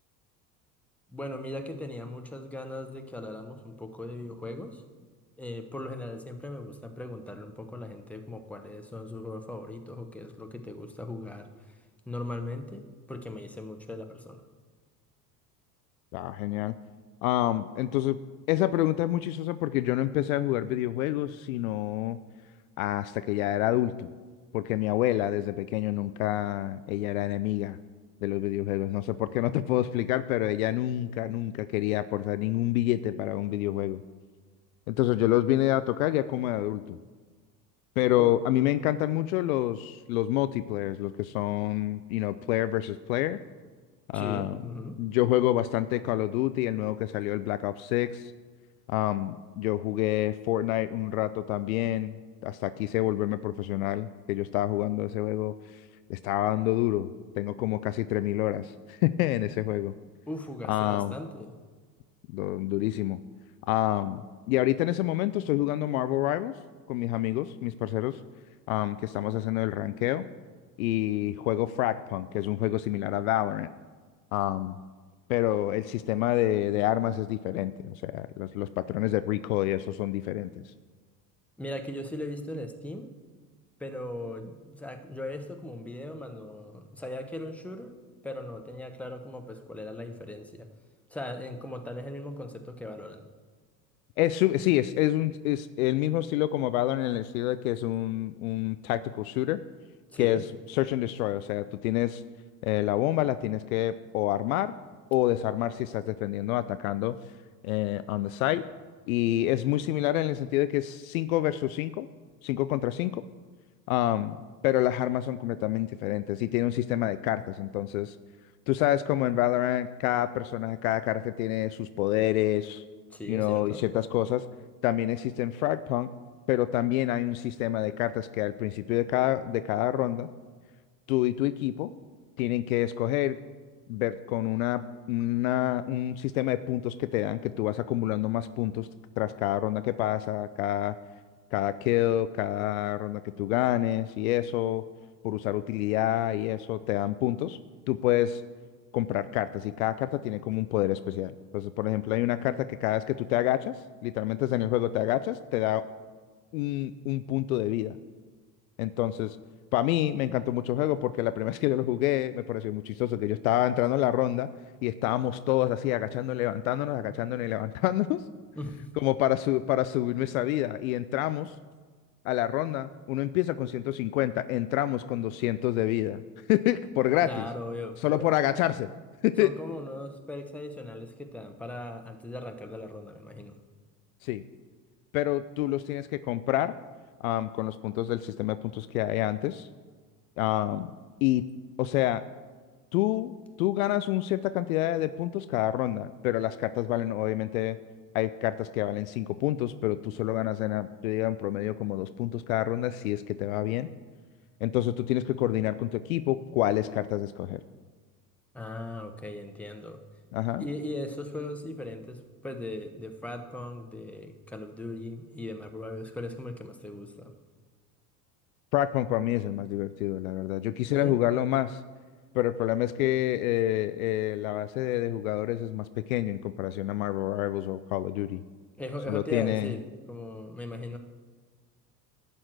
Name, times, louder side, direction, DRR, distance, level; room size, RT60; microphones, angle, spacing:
voice 1, 1.1-4.8 5.4-11.8 12.1-14.4 38.2-38.3 44.1-45.0 60.3-61.6 81.6-83.1 83.8-88.0 88.2-90.7 91.1-93.3 100.1-100.5 123.1-123.8 168.6-168.9 177.2-178.3 179.4-183.6 208.5-210.0 210.6-217.3 221.0-221.2 228.8-231.0, left 1 dB, 5° left, 6 dB, 0.9 m, -38 dB
voice 2, 16.1-16.7 17.2-18.2 18.5-22.2 22.8-24.1 24.5-27.8 28.2-34.0 34.9-37.0 38.0-43.4 44.1-44.6 45.0-48.3 48.9-52.2 52.4-55.6 56.1-57.1 57.4-59.9 60.7-61.1 62.3-63.2 63.7-66.5 66.9-68.2 68.7-70.3 70.8-73.7 74.3-74.8 75.3-80.5 94.2-99.6 100.2-102.2 102.6-104.7 105.1-107.2 107.6-108.6 109.1-112.1 112.4-113.2 113.9-114.4 114.6-118.2 118.7-122.8 123.3-124.4 124.8-126.1 126.5-130.3 131.1-131.9 132.4-133.4 133.9-134.8 135.1-138.9 139.2-141.0 141.5-144.8 145.2-147.6 147.9-148.4 148.9-153.7 154.0-155.9 156.5-158.0 158.8-159.4 159.7-164.5 164.8-168.2 169.0-171.5 172.2-176.2 176.5-177.4 178.0-178.9 179.2-179.5 184.2-184.4 185.1-186.7 187.2-189.7 190.4-190.9 191.2-191.4 191.8-192.2 192.9-197.8 198.1-203.9 204.6-207.6 210.3-210.6 218.7-221.8 222.3-228.4 229.1-229.7, left 14 dB, 60° left, 14 dB, 0.5 m, -27 dB
11.0 x 4.4 x 7.7 m, 1.4 s
hypercardioid pair, 80°, 49 cm